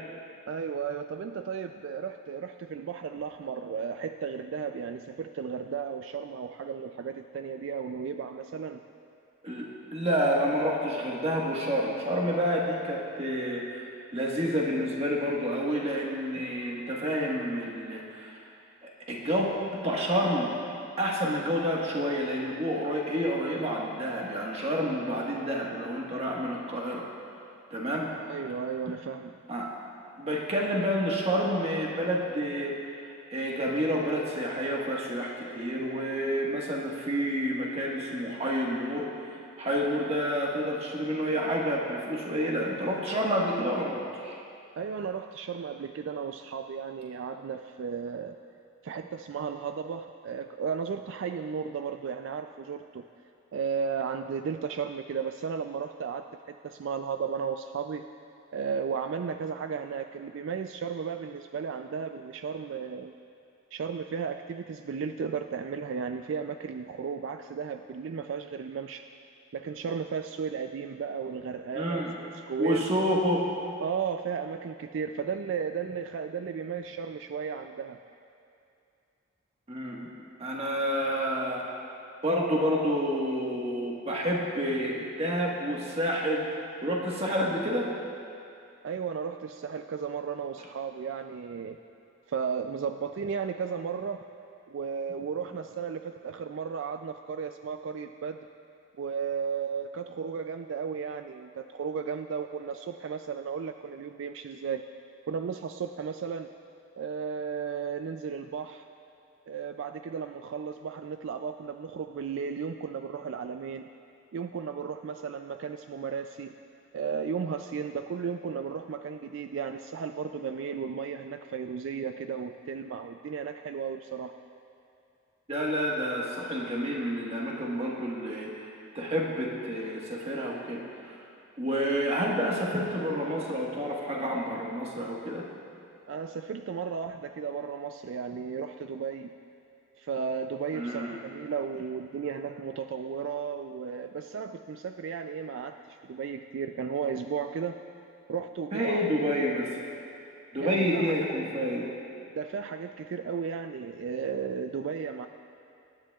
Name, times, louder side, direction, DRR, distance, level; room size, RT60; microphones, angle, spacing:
voice 1, 0.5-8.8 28.2-29.4 44.8-48.4 48.8-53.0 53.5-58.0 58.5-63.2 63.7-69.0 69.5-72.8 73.8-78.0 88.8-91.8 92.3-94.2 94.7-98.4 99.0-104.8 105.3-106.5 106.9-108.9 109.5-113.9 114.3-116.5 116.9-124.3 136.1-139.3 140.0-147.8 148.3-149.1 150.6-151.1 152.4-155.3, right 6 dB, 65° right, 7 dB, 0.3 m, -34 dB
voice 2, 9.4-18.4 18.8-20.5 21.0-27.1 27.7-28.1 29.5-29.7 30.2-39.1 39.6-44.4 71.7-72.1 72.6-73.5 79.7-81.6 82.2-86.5 86.8-87.9 125.5-130.8 131.0-131.1 131.6-135.5 140.7-141.2 148.7-149.8 150.5-151.9, equal, 30° right, -2 dB, 1.4 m, -29 dB
23.5 x 10.5 x 2.4 m, 2.5 s
head